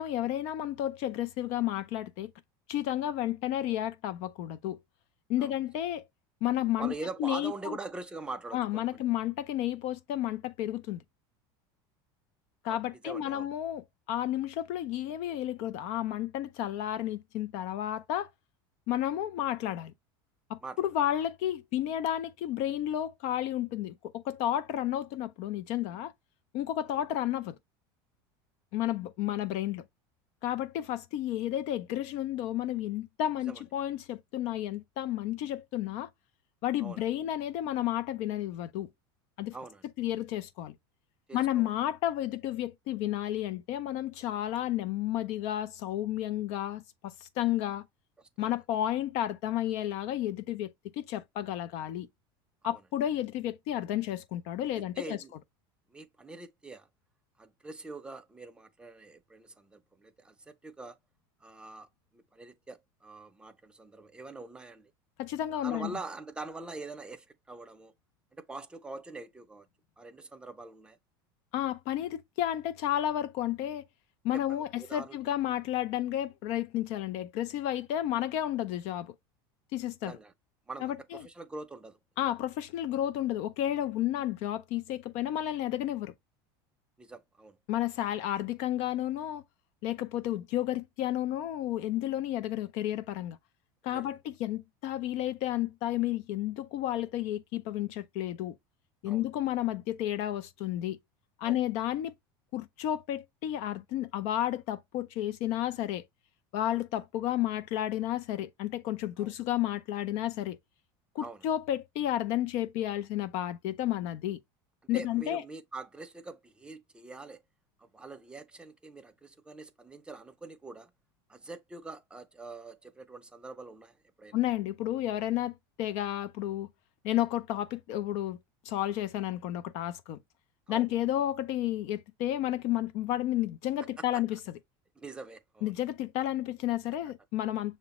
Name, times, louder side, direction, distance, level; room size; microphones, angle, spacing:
voice 1, 0.0-2.3 2.7-4.8 5.3-6.0 6.4-6.9 7.2-7.8 8.5-11.0 12.6-18.3 18.9-19.9 20.5-26.1 26.5-27.6 28.7-29.8 30.4-36.1 36.6-38.9 39.4-39.6 40.0-40.7 41.3-47.8 48.4-52.1 52.6-55.2 65.2-65.9 71.5-73.9 74.2-79.1 79.7-80.1 80.8-81.2 82.2-86.1 87.7-89.4 89.8-93.4 93.8-98.6 99.0-101.0 101.4-102.1 102.5-106.1 106.5-110.6 111.2-114.4 114.9-115.4 124.3-126.7 127.0-128.4 128.6-130.2 130.7-134.6 135.6-137.8, left 12 dB, 60° left, 0.4 m, -32 dB
voice 2, 6.8-9.0 12.7-13.5 20.6-20.8 26.9-27.0 33.5-33.6 36.8-37.0 39.5-39.8 41.3-41.7 48.2-48.5 52.6-52.8 54.7-55.3 55.9-56.9 57.4-61.0 61.4-61.9 62.1-64.9 65.6-67.9 68.3-69.7 70.0-71.0 74.3-75.2 80.0-80.3 80.7-82.0 87.0-87.6 93.9-94.1 99.1-99.2 101.4-101.6 109.2-109.3 111.2-111.5 114.9-117.4 117.8-120.9 121.3-124.4 130.7-130.9 134.0-134.2 135.0-135.7, right 3 dB, 5° right, 0.5 m, -44 dB
6.1 x 2.1 x 2.8 m
supercardioid pair, 120°, 13 cm